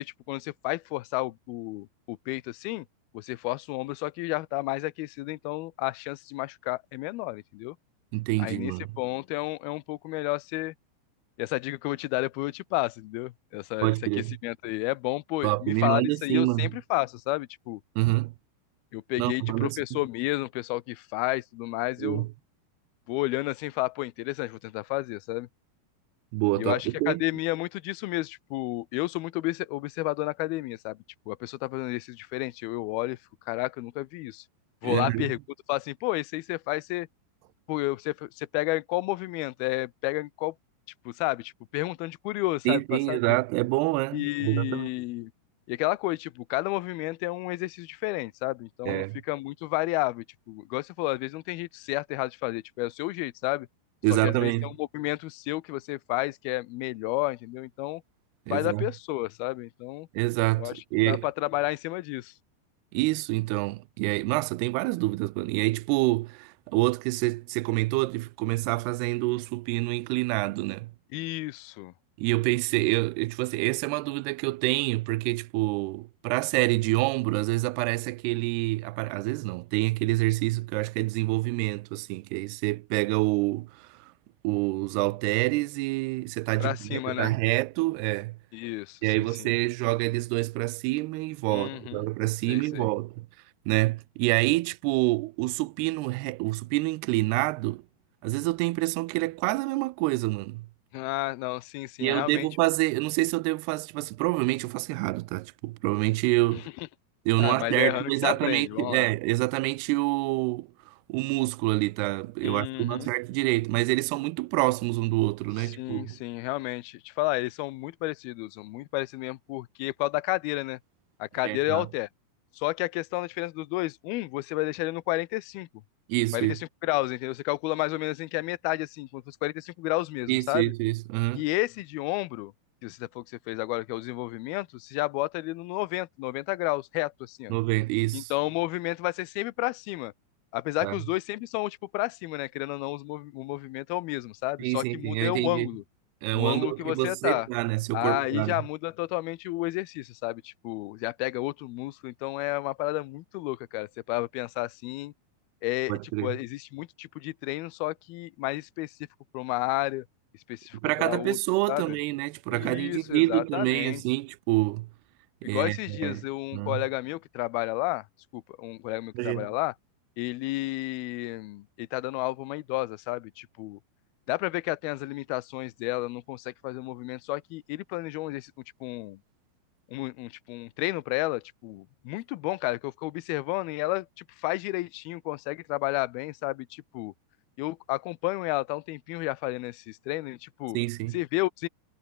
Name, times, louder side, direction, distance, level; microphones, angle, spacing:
voice 1, 0.0-2.9 3.1-7.8 8.4-10.7 11.4-13.9 14.4-17.8 18.9-22.3 23.1-25.5 26.5-31.0 31.3-33.2 33.5-34.4 34.8-35.4 35.7-37.1 37.7-40.5 41.1-43.4 44.1-45.3 45.7-53.7 54.1-58.0 58.5-60.1 60.6-62.3 71.1-71.9 86.6-87.3 88.5-89.5 91.5-92.0 92.5-92.9 100.9-102.5 107.4-109.1 112.4-113.1 115.8-120.8 121.2-122.1 122.6-125.7 126.3-130.7 131.3-132.5 132.8-137.5 138.1-140.1 140.5-145.8 146.3-147.5 147.9-155.1 155.6-158.9 159.3-160.1 160.5-161.4 161.7-162.0 162.5-164.0 165.4-168.0 168.3-169.7 170.2-173.8 174.3-178.5 178.8-179.2 179.9-187.1 187.6-190.8 191.1-191.7, left 21 dB, 75° left, 2.4 m, -31 dB
voice 2, 8.1-8.8 13.8-14.4 15.4-16.7 18.0-18.3 19.2-20.0 22.0-22.3 26.3-27.2 34.8-35.3 42.7-44.9 48.9-49.2 54.0-54.7 58.5-58.9 60.1-61.2 62.9-70.9 72.2-84.0 84.4-88.4 89.0-93.3 93.7-97.8 98.2-100.7 102.0-106.7 107.3-110.7 111.1-116.2 121.4-121.9 126.1-126.6 130.3-131.4 137.5-138.3 140.8-141.0 144.6-145.7 146.2-148.6 155.9-156.3 160.8-164.9 165.4-166.2 166.5-166.8 169.2-169.5 190.7-191.2, right 21 dB, 80° right, 2.6 m, -27 dB
omnidirectional pair, 5.0 m